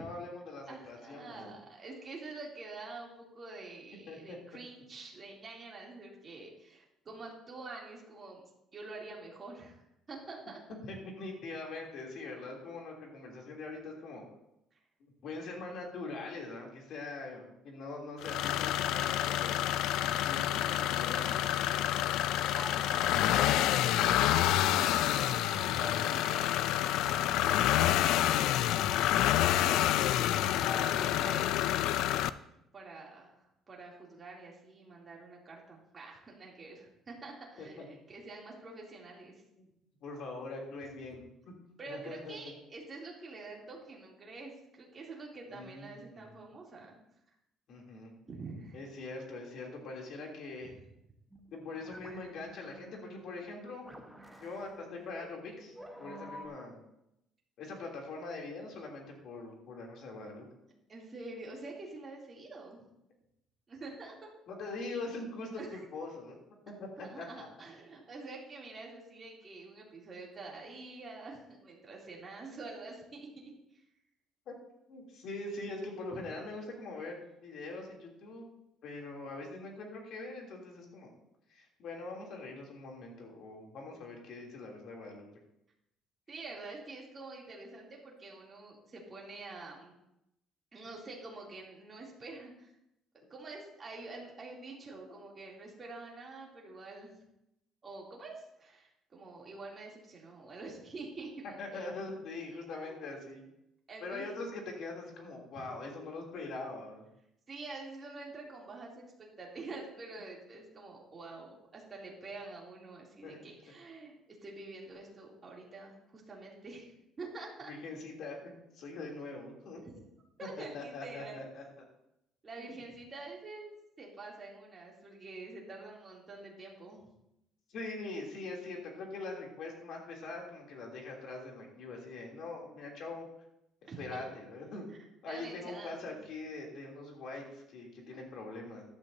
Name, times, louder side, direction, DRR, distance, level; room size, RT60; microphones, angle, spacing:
voice 1, 0.0-1.5 4.1-4.4 10.7-14.2 15.0-21.8 30.5-31.0 37.6-37.9 39.6-39.7 40.0-41.2 41.8-42.4 45.5-46.4 47.7-48.1 48.7-50.7 51.5-54.1 54.4-56.8 57.6-60.5 64.5-66.3 66.8-67.5 74.5-74.6 74.9-78.5 78.8-81.1 81.5-85.3 101.6-103.4 104.0-107.1 113.2-113.4 117.7-119.8 120.4-121.6 122.6-122.7 127.7-133.2 134.0-134.9 135.2-138.8, left 3 dB, 55° left, -1 dB, 3.1 m, -43 dB
voice 2, 0.7-8.4 8.7-9.8 10.1-10.6 14.7-14.8 22.5-26.5 27.0-31.5 32.7-39.3 41.8-46.9 48.3-48.8 60.9-62.8 63.7-64.3 65.5-65.7 67.0-73.3 76.1-76.2 86.3-89.9 90.7-92.7 93.3-97.1 97.8-101.8 102.8-103.0 103.9-104.2 105.6-105.7 107.5-116.9 117.2-117.7 119.8-119.9 120.4-121.5 122.4-123.7 124.0-127.1 133.9-134.2 135.3-136.2 138.1-138.2, right 3 dB, 25° right, -3 dB, 3.0 m, -47 dB
sound 1, 18.2-32.3, left 12 dB, 75° left, 0.4 m, -28 dB
sound 2, 51.3-56.5, equal, 5° right, 1.2 m, -51 dB
14.5 x 12.0 x 2.8 m, 0.83 s
cardioid pair, 155°, 0 cm